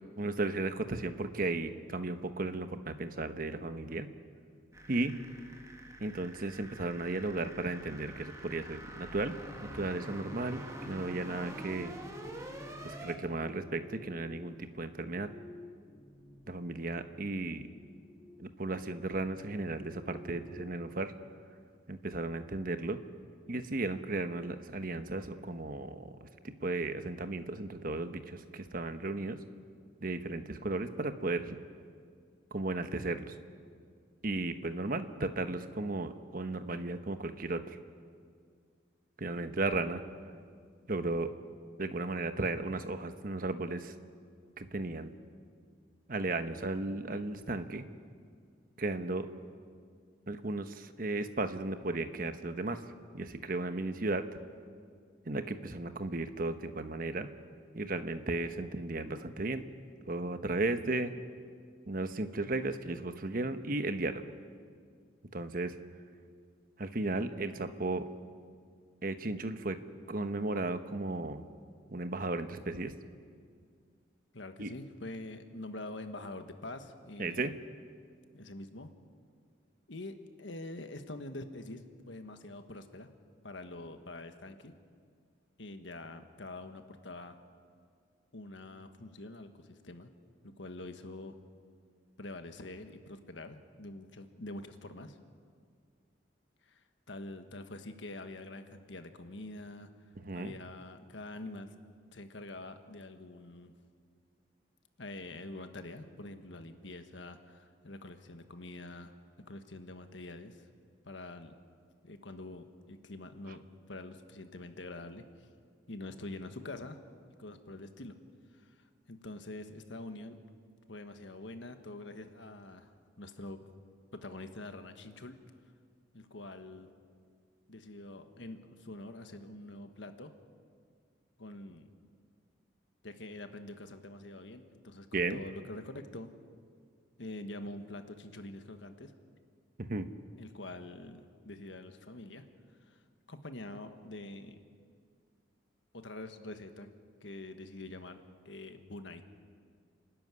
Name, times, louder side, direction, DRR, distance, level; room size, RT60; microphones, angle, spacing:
voice 1, 0.2-4.1 4.9-5.2 6.0-9.4 9.7-11.9 12.8-15.3 16.5-17.7 18.4-21.1 21.9-23.0 23.5-29.4 30.0-31.6 32.5-33.3 34.2-37.8 39.2-40.0 40.9-41.3 41.8-43.9 44.6-45.1 46.1-47.8 48.8-49.3 50.3-52.8 53.1-54.3 55.3-57.3 57.7-59.6 60.1-61.1 61.9-64.2 65.3-65.7 66.8-68.1 69.0-69.8 70.1-71.4 71.9-72.9 74.6-74.7 77.2-77.5 100.2-100.5 135.1-135.4 139.8-140.1, right 2 dB, 45° right, 9 dB, 1.1 m, -35 dB
sound 1, 4.7-13.2, right 1 dB, 15° right, 2.0 m, -47 dB
sound 2, 9.3-21.0, left 1 dB, 20° left, 0.9 m, -52 dB
voice 2, 74.3-77.5 78.3-78.9 79.9-83.1 83.4-84.7 85.6-87.4 88.3-90.1 90.4-91.3 92.2-95.2 96.6-99.9 100.3-101.7 102.1-103.7 105.0-109.1 109.5-110.7 111.0-111.6 112.0-115.5 115.9-117.0 117.4-118.1 118.5-120.4 120.9-123.6 124.1-125.4 126.1-126.9 127.7-130.3 131.4-131.9 133.0-136.3 137.2-139.1 140.4-142.4 142.9-143.0 143.3-144.6 145.9-146.9 147.2-149.2, left 2 dB, 75° left, 8 dB, 1.5 m, -45 dB
28.5 x 13.0 x 9.7 m, 2.1 s
head